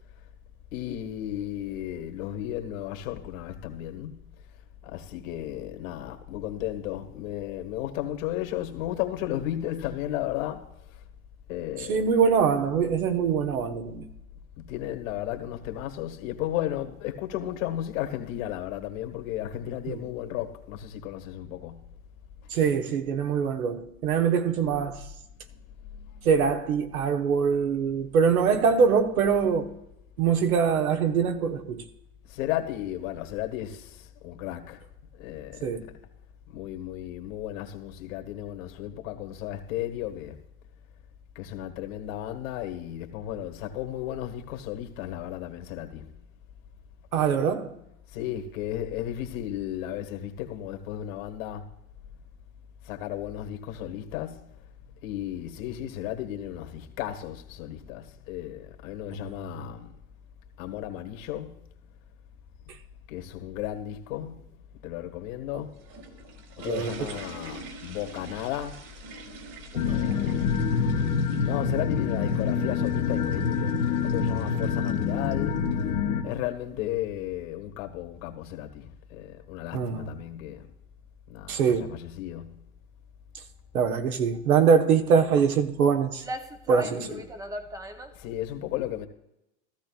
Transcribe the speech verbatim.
Y los vi en Nueva York una vez también. Así que nada, muy contento. Me, me gustan mucho ellos, me gustan mucho los Beatles también, la verdad. Sí, Eh, muy buena banda, muy- esa es muy buena banda también. Tienen la verdad que unos temazos. Y después, bueno, escucho mucha música argentina, la verdad también, porque Argentina tiene muy buen rock. No sé si conoces un poco. Sí, sí, tiene muy buen rock. Generalmente escucho más Cerati, Árbol, pero no es tanto rock, pero música argentina escu- escucho. Cerati, bueno, Cerati es un crack. Eh, Sí. muy, muy, muy buena su música. Tiene, bueno, su época con Soda Stereo, que, que es una tremenda banda. Y después, bueno, sacó muy buenos discos solistas, la verdad, también Cerati. Ah, ¿de verdad? Sí, que es, es difícil a veces, ¿viste? Como después de una banda sacar buenos discos solistas. Y sí, sí, Cerati tiene unos discazos solistas. Eh, hay uno que se llama Amor Amarillo, que es un gran disco, te lo recomiendo. Otro que se llama Bocanada. No, Cerati tiene una discografía solista increíble. Otro que se llama Fuerza Natural. Es realmente un capo, un capo Cerati. Eh, una lástima Ah, también que, nada, haya sí, fallecido. la verdad que sí. Grandes artistas fallecen jóvenes, Let's por try así to do decirlo. it another time. Sí, es un poco lo que me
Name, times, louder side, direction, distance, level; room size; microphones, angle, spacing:
voice 1, 0.7-4.2 4.8-10.7 11.5-12.0 14.6-21.8 26.0-26.2 32.3-34.8 35.1-35.9 36.5-40.4 41.3-46.1 48.1-51.7 52.8-54.4 55.0-59.9 60.6-61.5 63.1-64.4 64.8-65.8 66.6-68.8 69.9-70.5 71.4-73.8 74.0-75.6 76.2-80.7 81.3-82.6 86.8-87.3 88.1-89.1, left 12 dB, 65° left, 1.6 m, -34 dB
voice 2, 11.8-14.1 19.9-20.0 22.5-25.0 26.2-29.7 30.2-31.8 35.6-35.8 47.1-47.8 59.1-59.2 66.7-67.2 79.7-80.2 81.5-82.0 83.7-86.2 86.7-87.1, right 6 dB, 85° right, 1.3 m, -23 dB
sound 1, 65.5-75.8, right 4 dB, 60° right, 2.9 m, -47 dB
sound 2, 69.8-76.2, left 6 dB, 90° left, 1.2 m, -26 dB
sound 3, 85.8-85.9 86.2-88.2, equal, 10° right, 0.5 m, -37 dB
15.0 x 13.5 x 2.4 m
hypercardioid pair, 100°, 42 cm